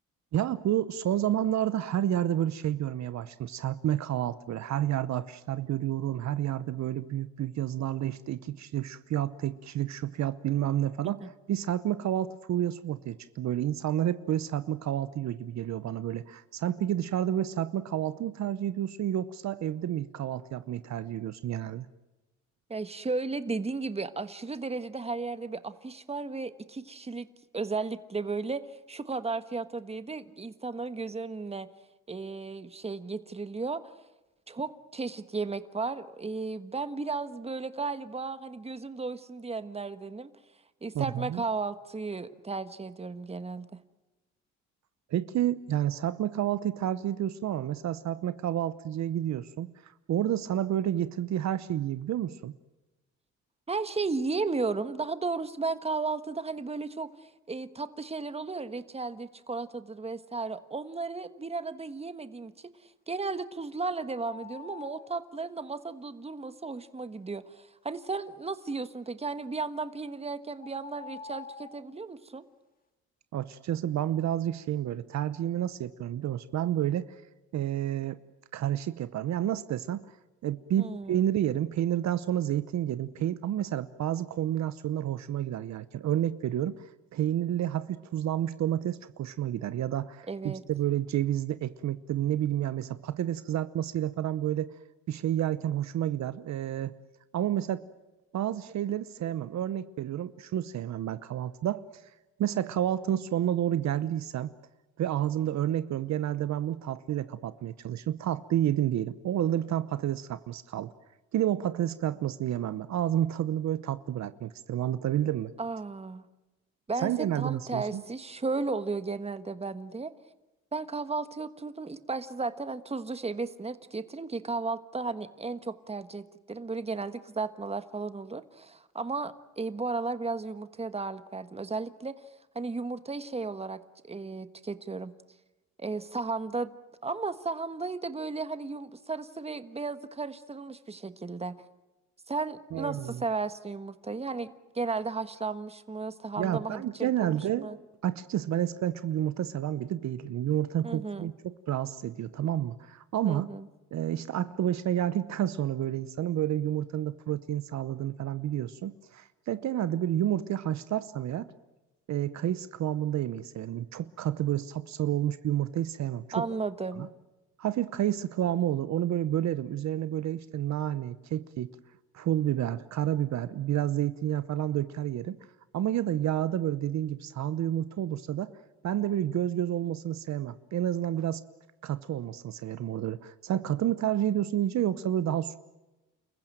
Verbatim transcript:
Ya bu son zamanlarda her yerde böyle şey görmeye başladım. Serpme kahvaltı böyle. Her yerde afişler görüyorum. Her yerde böyle büyük büyük yazılarla işte iki kişilik şu fiyat, tek kişilik şu fiyat bilmem ne falan. Bir serpme kahvaltı furyası ortaya çıktı böyle. İnsanlar hep böyle serpme kahvaltı yiyor gibi geliyor bana böyle. Sen peki dışarıda böyle serpme kahvaltı mı tercih ediyorsun yoksa evde mi kahvaltı yapmayı tercih ediyorsun genelde? Ya şöyle dediğin gibi aşırı derecede her yerde bir afiş var ve iki kişilik özellikle böyle şu kadar fiyata diye de insanların göz önüne e, şey getiriliyor. Çok çeşit yemek var. E, ben biraz böyle galiba hani gözüm doysun diyenlerdenim. E, Hı serpme hı. kahvaltıyı tercih ediyorum genelde. Peki yani serpme kahvaltıyı tercih ediyorsun ama mesela serpme kahvaltıcıya gidiyorsun. Orada sana böyle getirdiği her şeyi yiyebiliyor musun? Her şeyi yiyemiyorum. Daha doğrusu ben kahvaltıda hani böyle çok e, tatlı şeyler oluyor ya, reçeldir, çikolatadır vesaire. Onları bir arada yiyemediğim için genelde tuzlarla devam ediyorum ama o tatlıların da masada durması hoşuma gidiyor. Hani sen nasıl yiyorsun peki? Hani bir yandan peynir yerken bir yandan reçel tüketebiliyor musun? Açıkçası ben birazcık şeyim böyle tercihimi nasıl yapıyorum biliyor musun? Ben böyle e, karışık yaparım. Yani nasıl desem e, bir Hmm. peyniri yerim. Peynirden sonra zeytin yerim. Peyn ama mesela bazı kombinasyonlar hoşuma gider yerken. Örnek veriyorum. Peynirli hafif tuzlanmış domates çok hoşuma gider. Ya da işte Evet. böyle cevizli ekmektir ne bileyim ya mesela patates kızartmasıyla falan böyle bir şey yerken hoşuma gider. E, ama mesela bazı şeyleri sevmem. Örnek veriyorum. Şunu sevmem ben kahvaltıda. Mesela kahvaltının sonuna doğru geldiysem ve ağzımda örnek veriyorum. Genelde ben bunu tatlıyla kapatmaya çalışırım. Tatlıyı yedim diyelim. Orada da bir tane patates kızartması kaldı. Gidip o patates kızartmasını yemem ben. Ağzımın tadını böyle tatlı bırakmak isterim. Anlatabildim mi? Aa. Sen Bense genelde tam nasıl yiyorsun? tersi şöyle oluyor genelde bende. Ben kahvaltıya oturdum. İlk başta zaten hani tuzlu şey besinleri tüketirim ki kahvaltıda hani en çok tercih ettiklerim böyle genelde kızartmalar falan olur. Ama e, bu aralar biraz yumurtaya da ağırlık verdim. Özellikle hani yumurtayı şey olarak e, tüketiyorum. E, sahanda ama sahandayı da böyle hani yum- sarısı ve beyazı karıştırılmış bir şekilde. Sen nasıl Hmm. seversin yumurtayı? Hani genelde haşlanmış mı, sahanda Ya mı hadi ben çırpılmış genelde mı? açıkçası ben eskiden çok yumurta seven biri değildim. Yumurtanın Hı kokusu hı. beni çok rahatsız ediyor tamam mı? Hı Ama hı. e, işte aklı başına geldikten sonra böyle insanın böyle yumurtanın da protein sağladığını falan biliyorsun. Ya genelde böyle yumurtayı haşlarsam eğer e, kayısı kıvamında yemeyi severim. Böyle çok katı böyle sapsarı olmuş bir yumurtayı sevmem. Çok Anladım. hafif kayısı kıvamı olur. Onu böyle bölerim. Üzerine böyle işte nane, kekik, pul biber, karabiber, biraz zeytinyağı falan döker yerim. Ama ya da yağda böyle dediğin gibi sahanda yumurta olursa da ben de böyle göz göz olmasını sevmem. En azından biraz katı olmasını severim orada öyle. Sen katı mı tercih ediyorsun iyice yoksa böyle daha su?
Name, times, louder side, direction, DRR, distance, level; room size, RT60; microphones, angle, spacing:
voice 1, 0.3-21.9 40.9-41.4 45.1-52.5 73.3-77.1 77.5-78.2 78.5-80.1 80.4-94.7 95.1-96.9 97.3-97.8 98.3-101.8 102.4-104.5 105.0-110.9 111.3-115.5 117.0-118.0 142.7-143.2 146.4-147.7 148.0-153.5 153.9-161.5 162.1-166.4 167.0-167.1 167.6-171.7 172.1-175.4 175.7-178.5 178.8-181.4 181.8-185.6, right 11 dB, 65° right, 15 dB, 0.8 m, -30 dB
voice 2, 22.7-27.3 27.5-31.7 32.1-33.8 34.5-40.3 40.8-43.7 53.7-62.7 63.1-72.4 80.8-81.3 90.3-90.6 115.6-116.2 116.9-120.1 120.7-132.1 132.5-135.1 135.8-136.7 137.0-141.5 142.3-147.8 150.8-151.3 153.2-153.7 166.3-167.1, right 4 dB, 20° right, 12 dB, 1.3 m, -34 dB
sound 1, 64.2-65.2 69.7-69.9 70.6-71.9, left 5 dB, 30° left, 2.3 m, -45 dB
29.0 x 15.0 x 9.1 m, 1.1 s
cardioid pair, 90°, 30 cm